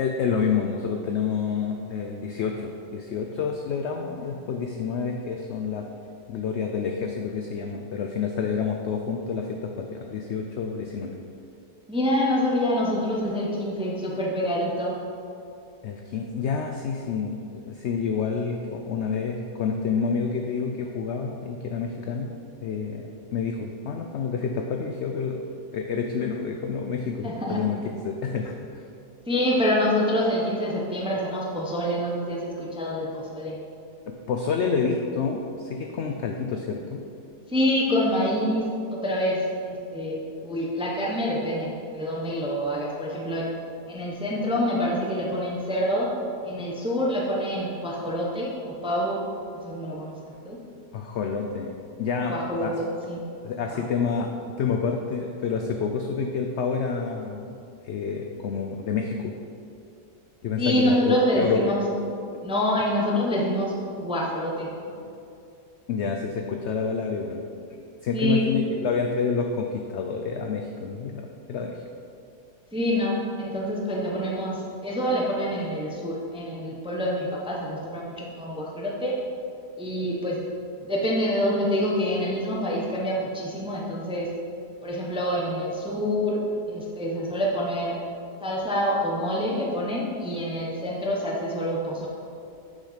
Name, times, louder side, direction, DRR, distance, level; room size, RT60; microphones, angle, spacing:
voice 1, 0.0-5.8 6.3-11.2 15.8-22.3 22.6-25.4 25.7-28.8 34.3-37.0 50.9-51.7 52.0-52.7 53.4-54.3 54.6-57.6 57.8-59.3 60.4-61.8 65.9-67.4 68.0-71.8, left 5 dB, 75° left, 3 dB, 0.6 m, -28 dB
voice 2, 11.9-15.0 27.2-27.6 29.3-33.6 37.5-43.5 43.9-46.1 46.4-49.2 49.5-50.2 50.4-50.6 52.3-53.3 53.7-53.9 60.6-61.8 62.4-64.7 68.1-68.5 72.7-79.1 79.8-80.4 80.8-84.3 84.8-86.4 86.7-88.0 88.4-92.1, equal, 5° right, -3 dB, 0.5 m, -26 dB
6.3 x 5.6 x 5.0 m, 2.6 s
omnidirectional pair, 1.7 m